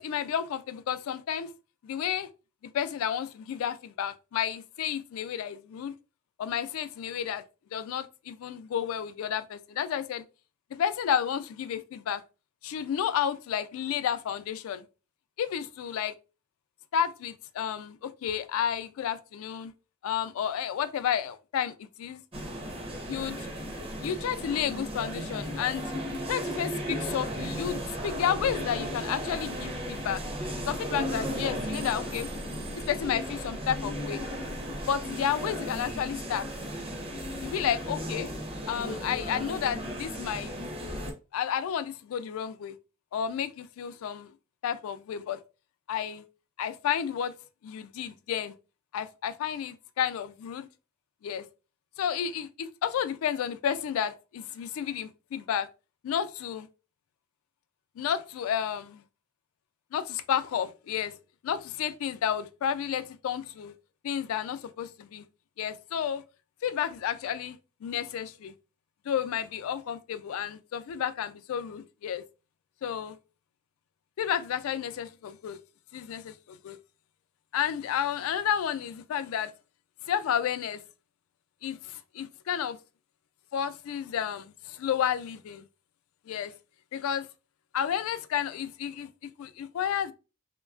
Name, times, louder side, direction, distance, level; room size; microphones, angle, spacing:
voice 1, 0.0-1.5 1.8-2.3 2.7-5.9 6.4-7.4 7.7-10.2 10.7-12.2 12.6-14.9 15.4-16.1 16.9-19.7 20.0-22.2 23.1-23.5 24.0-25.9 26.3-30.2 30.7-32.3 32.9-34.2 34.9-36.5 37.4-38.3 38.7-40.5 41.3-42.8 43.1-44.3 44.6-45.4 45.9-46.2 46.6-47.3 47.6-48.5 48.9-50.7 51.2-51.4 52.0-55.7 56.0-56.7 58.0-59.0 59.9-61.1 61.4-63.7 64.0-65.2 65.6-66.2 66.6-68.5 69.1-72.2 72.8-73.2 74.2-75.6 75.9-76.8 77.5-79.5 80.0-80.8 81.6-82.8 83.5-85.6 86.3-86.5 86.9-87.3 87.7-89.1 89.4-90.1, left 8 dB, 80° left, 0.3 m, -31 dB
sound 1, 22.3-41.1, equal, 25° right, 0.5 m, -35 dB
3.1 x 2.2 x 2.3 m
head